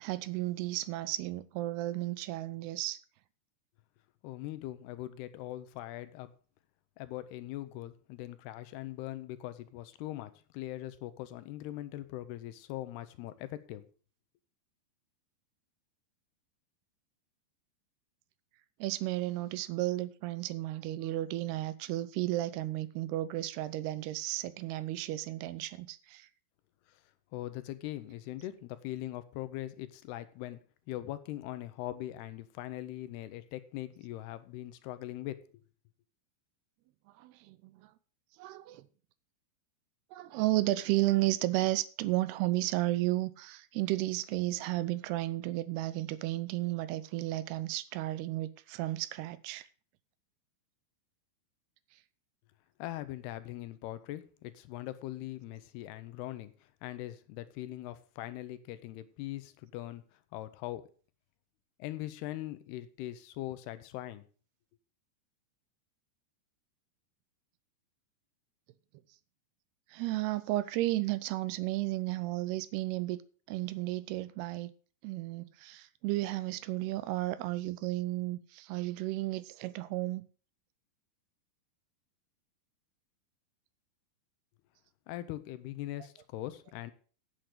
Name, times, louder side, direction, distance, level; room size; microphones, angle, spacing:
voice 1, 0.0-3.0 18.8-26.3 37.2-37.9 38.4-38.8 40.1-49.7 69.9-73.2 73.5-74.7 75.0-80.2, right 17 dB, 80° right, 2.6 m, -33 dB
voice 2, 4.2-6.3 7.0-13.9 26.9-27.0 27.3-30.6 30.9-35.4 52.8-60.8 61.8-64.2 85.1-86.9, left 14 dB, 80° left, 2.7 m, -41 dB
8.8 x 7.8 x 6.6 m
omnidirectional pair, 4.9 m